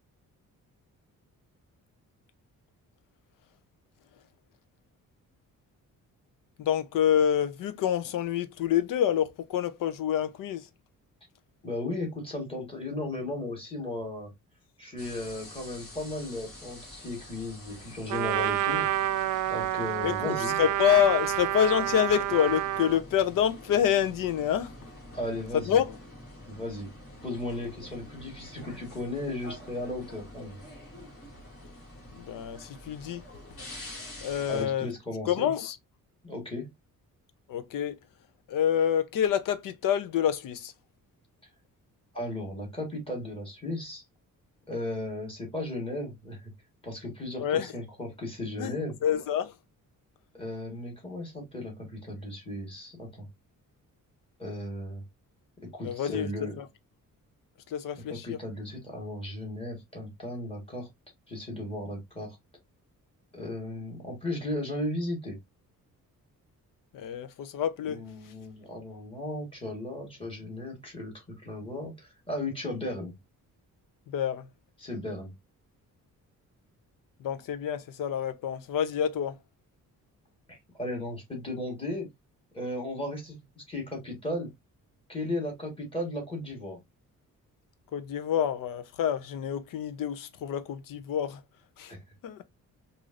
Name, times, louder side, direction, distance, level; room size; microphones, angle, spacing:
voice 1, 6.6-10.7 20.0-24.7 25.5-26.0 32.1-33.2 34.2-34.9 35.2-35.8 37.5-38.0 38.5-40.7 47.4-47.7 48.6-48.7 49.0-49.5 55.8-56.7 57.7-58.4 66.9-68.0 74.1-74.5 77.2-79.4 87.9-91.4 91.8-91.9 92.2-92.4, left 9 dB, 80° left, 0.7 m, -27 dB
voice 2, 11.6-14.3 14.8-18.9 19.5-20.6 25.1-25.8 26.5-26.9 27.2-30.6 34.5-35.5 36.2-36.7 42.1-44.0 44.7-46.5 46.8-49.0 50.3-53.3 54.4-55.0 55.7-56.6 57.9-60.9 61.3-62.4 63.3-65.4 67.8-73.1 74.8-75.3 80.5-82.1 82.5-84.5 85.1-86.8 91.9-92.0, left 1 dB, 15° left, 1.5 m, -35 dB
sound 1, 15.0-34.6, left 1 dB, 45° left, 2.5 m, -47 dB
Trumpet, 18.1-23.0, right 13 dB, 70° right, 0.5 m, -29 dB
4.9 x 2.6 x 2.5 m
wide cardioid pair, 180°, 33 cm